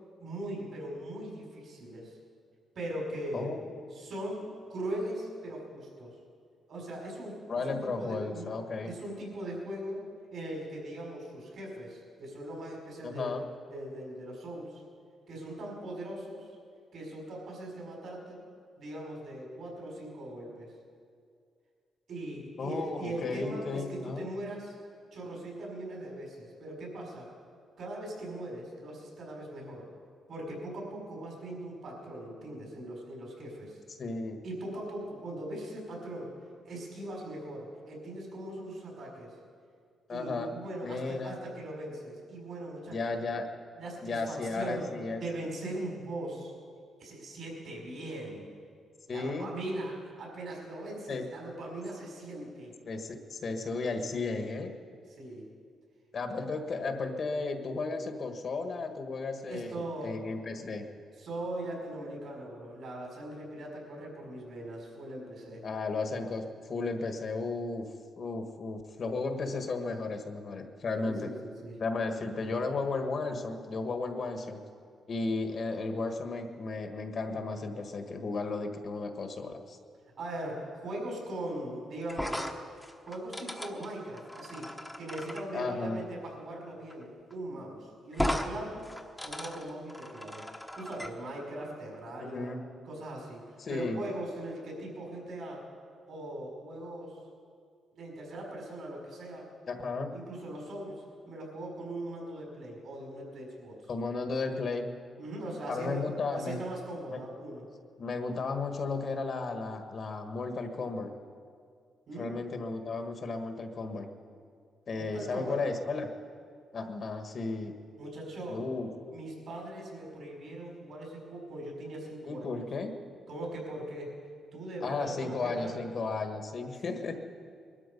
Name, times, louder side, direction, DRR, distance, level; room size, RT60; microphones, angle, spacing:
voice 1, 0.2-2.2 2.8-3.5 3.9-6.1 6.7-8.5 8.8-10.0 10.3-13.4 13.7-14.8 15.3-16.5 16.9-18.4 18.8-20.7 22.1-24.7 25.1-27.3 27.8-29.8 30.3-33.8 34.4-36.3 36.6-39.3 40.1-43.2 43.8-44.9 45.1-46.5 47.0-48.4 49.1-52.7 55.2-55.5 59.5-60.2 61.2-65.6 71.0-71.8 80.2-82.5 83.1-84.7 85.0-88.9 89.2-90.4 90.8-92.6 92.8-93.4 93.7-95.6 96.1-97.2 97.9-99.4 100.1-103.9 105.2-107.6 112.1-112.3 114.9-115.6 118.0-118.6 119.1-122.7 123.3-124.1 124.5-125.8 126.8-127.0, right 1 dB, 60° right, -1 dB, 5.3 m, -40 dB
voice 2, 3.3-3.8 7.5-8.9 13.0-13.4 22.6-24.3 34.0-34.4 40.1-40.5 40.8-41.4 42.9-43.5 44.0-45.2 49.1-49.5 51.1-51.2 52.8-54.7 56.1-60.9 65.6-67.9 68.2-71.3 71.8-74.6 75.1-79.8 85.5-86.0 92.2-92.6 93.6-94.0 99.7-100.1 103.9-104.9 105.7-106.6 107.1-107.2 108.0-111.1 112.2-114.1 114.9-116.1 116.7-117.7 118.5-118.9 122.2-122.9 124.8-127.2, left 3 dB, 45° left, 6 dB, 1.5 m, -34 dB
sound 1, 82.1-85.4 86.9-87.0 87.3-87.4 88.1-88.5 88.8-91.1, left 1 dB, 5° left, 1.1 m, -36 dB
21.5 x 12.5 x 5.3 m, 2.2 s
cardioid pair, 120°, 0 cm